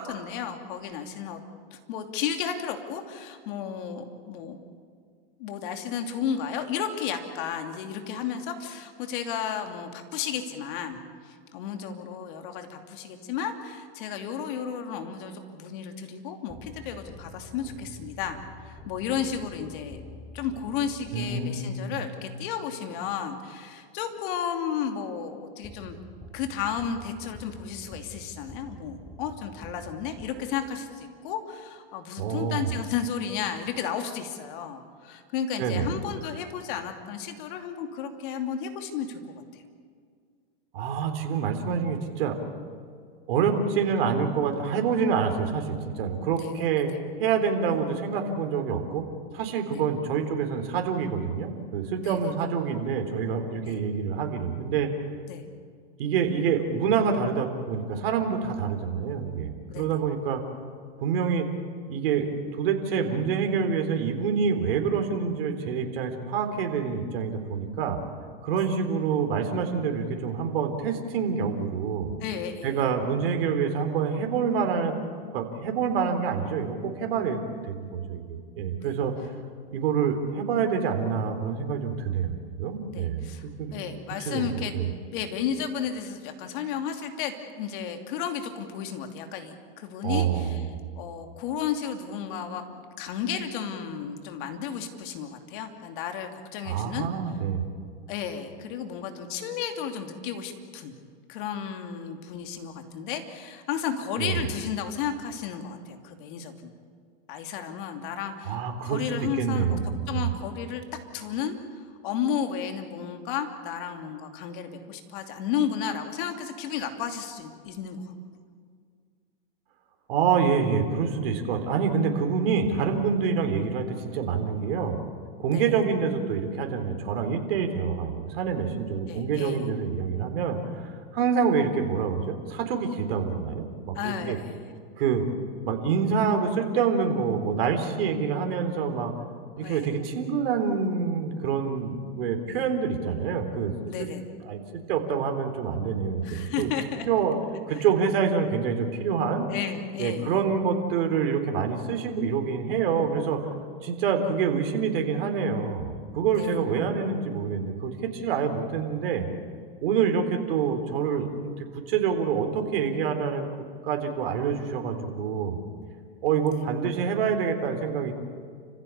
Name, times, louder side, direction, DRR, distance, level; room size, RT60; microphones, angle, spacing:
voice 1, 0.0-1.4 1.7-4.6 5.4-20.0 20.3-26.0 26.3-39.6 46.3-46.6 52.0-52.3 53.7-53.8 55.3-55.4 59.7-59.9 68.5-68.7 72.2-72.8 78.8-78.9 82.9-83.5 83.7-84.7 85.1-90.7 91.0-92.6 93.0-97.1 98.1-100.9 101.3-106.7 107.3-109.8 110.1-110.8 111.1-118.0 125.5-125.8 129.1-129.7 133.9-134.6 139.6-140.0 142.5-142.7 143.9-144.2 146.2-147.1 147.7-147.8 149.5-150.4 156.4-156.6, left 8 dB, 55° left, 5 dB, 2.9 m, -33 dB
sound 1, 16.5-21.6 25.6-30.8, left 1 dB, 5° left, 4.8 m, -46 dB
voice 2, 21.1-21.9 32.2-32.7 35.6-35.9 40.7-42.4 43.3-46.9 47.2-49.0 49.3-54.9 56.0-60.4 61.0-61.5 61.9-68.0 68.4-72.1 72.6-75.0 75.3-79.1 79.7-83.2 83.6-83.7 84.3-84.9 90.0-90.6 96.7-97.6 104.2-104.4 108.4-110.3 120.1-125.0 125.4-134.4 135.0-135.3 135.6-139.1 139.6-144.1 144.5-144.6 144.9-146.7 147.0-147.4 147.7-149.5 150.0-153.5 153.8-159.3 159.8-163.5 163.8-165.6 166.2-168.2, right 6 dB, 65° right, 5 dB, 3.6 m, -27 dB
29.5 x 15.5 x 8.4 m, 2.1 s
hypercardioid pair, 130°, 31 cm